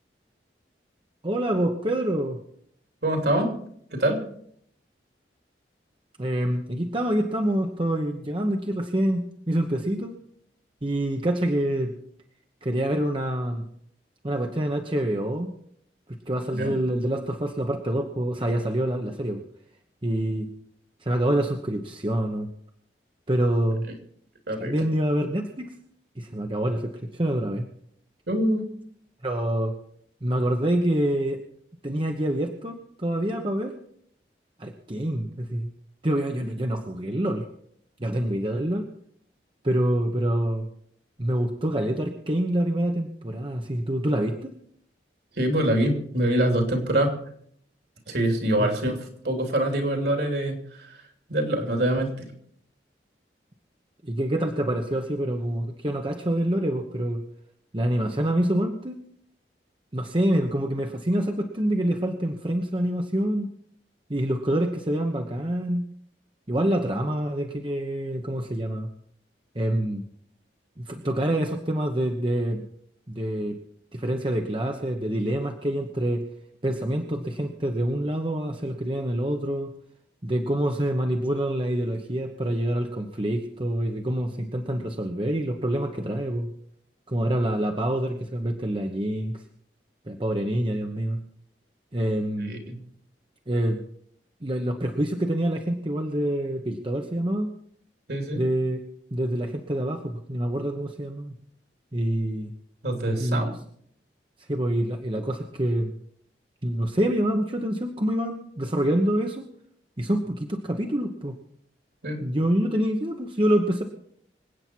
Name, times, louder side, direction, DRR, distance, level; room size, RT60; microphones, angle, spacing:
voice 1, 1.2-2.4 6.2-10.2 10.8-11.9 12.6-13.6 14.2-15.5 16.3-19.4 20.0-20.5 21.0-22.5 23.3-23.9 24.6-25.7 26.2-27.7 29.2-29.7 30.2-31.4 31.8-33.8 34.6-35.7 36.0-37.4 38.0-38.9 39.6-40.7 41.2-44.5 48.6-48.7 54.0-57.2 57.7-59.0 59.9-63.5 64.1-65.9 66.5-68.9 69.5-70.0 70.8-72.6 73.1-73.6 73.9-76.2 76.6-79.7 80.2-86.5 87.1-89.4 90.1-91.2 91.9-92.6 93.5-93.8 94.4-97.5 98.3-98.8 99.1-101.3 101.9-102.5 103.2-103.5 104.5-105.9 106.6-109.5 110.0-111.4 112.2-113.8, right 1 dB, 30° right, 3 dB, 1.1 m, -26 dB
voice 2, 3.0-3.5 3.9-4.2 16.5-16.8 24.5-24.8 28.3-28.6 45.4-47.1 48.1-50.9 51.3-52.2 92.4-92.8 98.1-98.4 102.8-103.6 112.0-112.2, right 1 dB, 60° right, 4 dB, 3.1 m, -25 dB
26.0 x 8.8 x 4.6 m, 0.66 s
head